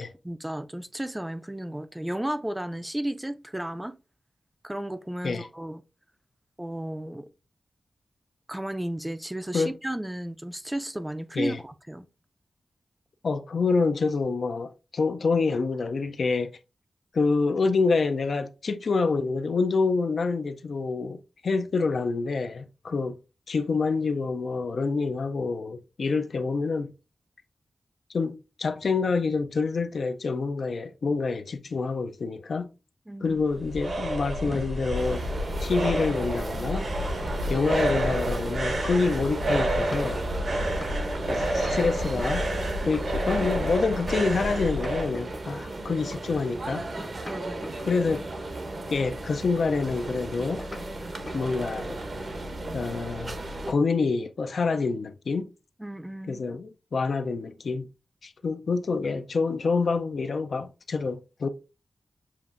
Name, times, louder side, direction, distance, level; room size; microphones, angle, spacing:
voice 1, 0.2-4.0 4.6-5.8 6.6-7.3 8.5-12.0 33.1-33.4 47.3-47.7 55.8-56.4, right 1 dB, 10° right, 0.4 m, -33 dB
voice 2, 13.2-16.5 17.1-23.2 23.5-26.9 28.1-32.7 33.2-35.2 35.6-36.9 37.5-40.2 41.3-42.4 42.9-46.9 47.8-48.3 48.9-50.6 51.3-51.9 52.7-53.4 53.7-55.5 56.3-57.9 58.2-61.5, left 4 dB, 70° left, 0.4 m, -27 dB
sound 1, 33.2-45.1, right 1 dB, 85° right, 1.3 m, -29 dB
sound 2, 34.9-53.7, right 2 dB, 60° right, 0.8 m, -35 dB
sound 3, 36.4-38.3 38.6-44.4 44.8-45.9 46.8-48.6 50.6-50.9 51.3-51.4 51.7-52.4, left 2 dB, 30° left, 0.8 m, -44 dB
7.0 x 2.4 x 2.5 m
wide cardioid pair, 80°, 0 cm